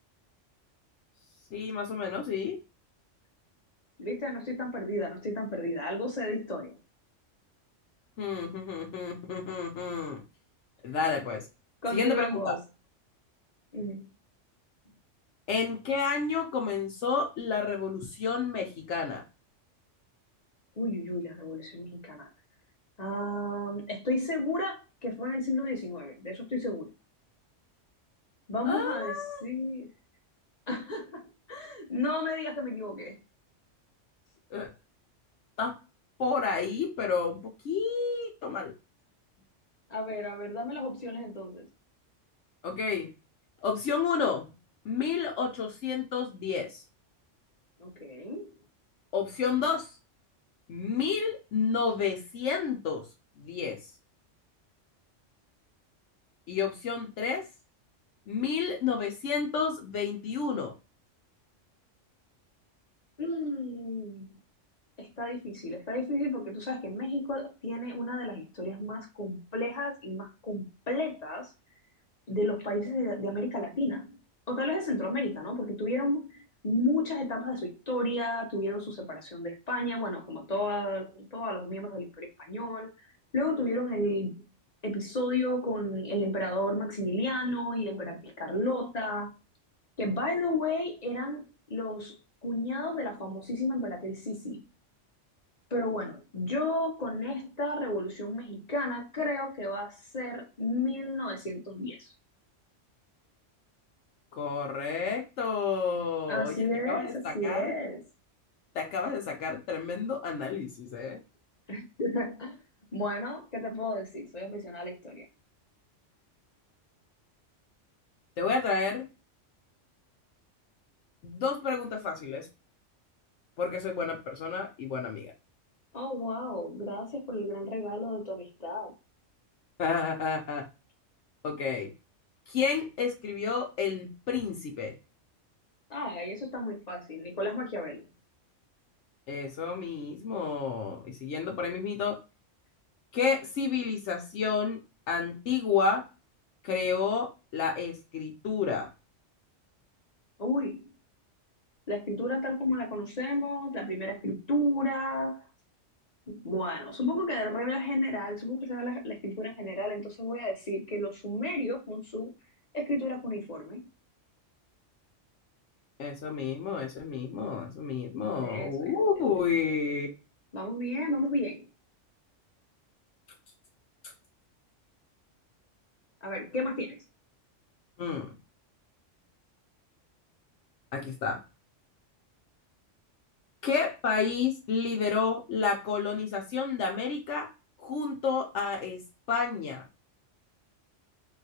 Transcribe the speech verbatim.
Sí, más o menos, sí. Viste, no estoy tan perdida, no estoy tan perdida. Algo sé de historia. Dale, pues. Siguiente Continúa pregunta. vos. Ujú. ¿En qué año comenzó la Revolución Mexicana? Uy, uy, uy, la Revolución Mexicana. Ah, estoy segura que fue en el siglo diecinueve, de eso estoy segura. Vamos a Ah, decir... No me digas que me equivoqué. eh, está por ahí, pero un poquito mal. A ver, a ver, dame las opciones entonces. Ok. Opción uno, mil ochocientos diez. Ok. Opción dos, mil novecientos diez. Y opción tres, mil novecientos veintiuno. Mm, está difícil, está difícil porque tú sabes que México tiene una de las historias más complejas y más completas de los países de, de América Latina, o tal vez de Centroamérica, ¿no? Porque tuvieron muchas etapas de su historia, tuvieron su separación de España, bueno, como toda, todos los miembros del Imperio Español, luego tuvieron el episodio con el emperador Maximiliano y la emperatriz Carlota, que, by the way, eran los cuñados de la famosísima emperatriz Sisi. Pero bueno, yo con esta revolución mexicana creo que va a ser mil novecientos diez. Correcto. Así Oye, te acabas es, de así sacar, es. te acabas de sacar tremendo análisis, ¿eh? Bueno, ¿qué te puedo decir? Soy aficionada a la historia. Te voy a traer dos preguntas fáciles, porque soy buena persona y buena amiga. Oh, wow, gracias por el gran regalo de tu amistad. Ok. ¿Quién escribió El Príncipe? Ah, eso está muy fácil. Nicolás Maquiavelo. Eso mismo. Y siguiendo por ahí mismito, ¿qué civilización antigua creó la escritura? Uy, la escritura tal como la conocemos, la primera escritura. Bueno, supongo que de regla general, supongo que será la, la escritura en general, entonces voy a decir que los sumerios con su escritura cuneiforme. Eso mismo, eso mismo, eso mismo. Eso, eso. Uy. Vamos bien, vamos bien. A ver, ¿qué más tienes? Mm. Aquí está. ¿Qué país lideró la colonización de América junto a España?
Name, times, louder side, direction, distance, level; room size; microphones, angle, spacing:
voice 1, 1.5-2.6 8.2-10.2 10.8-11.4 11.9-12.6 15.5-19.2 28.6-29.4 34.5-34.7 35.6-35.8 36.2-38.7 42.6-43.1 43.6-44.5 44.8-46.8 49.1-49.9 50.7-53.0 53.4-53.8 56.5-57.4 58.3-60.7 104.3-107.7 108.7-111.2 118.4-119.1 121.2-122.5 123.6-125.3 129.8-130.7 131.4-131.9 132.5-134.9 139.3-142.2 143.1-144.8 145.1-146.0 146.6-148.9 166.0-170.1 178.0-178.4 180.9-181.4 183.6-187.5 187.8-189.0 189.3-189.8, left 5 dB, 70° left, 0.9 m, -30 dB
voice 2, 4.0-6.8 11.8-12.6 13.7-14.1 20.8-22.3 23.0-26.9 28.5-29.9 30.7-33.2 39.9-41.7 47.8-48.5 63.2-64.3 65.0-71.5 72.3-74.2 74.5-76.4 76.6-82.9 83.3-84.4 84.8-89.3 90.0-91.4 91.7-94.6 95.7-102.1 106.3-108.0 111.7-112.6 112.9-115.3 125.9-128.9 135.9-138.1 150.4-150.8 151.9-155.5 156.3-162.3 162.7-163.8 168.3-169.0 170.5-171.6 176.2-177.0, left 1 dB, 45° left, 0.6 m, -32 dB
3.9 x 2.3 x 2.7 m
omnidirectional pair, 1.3 m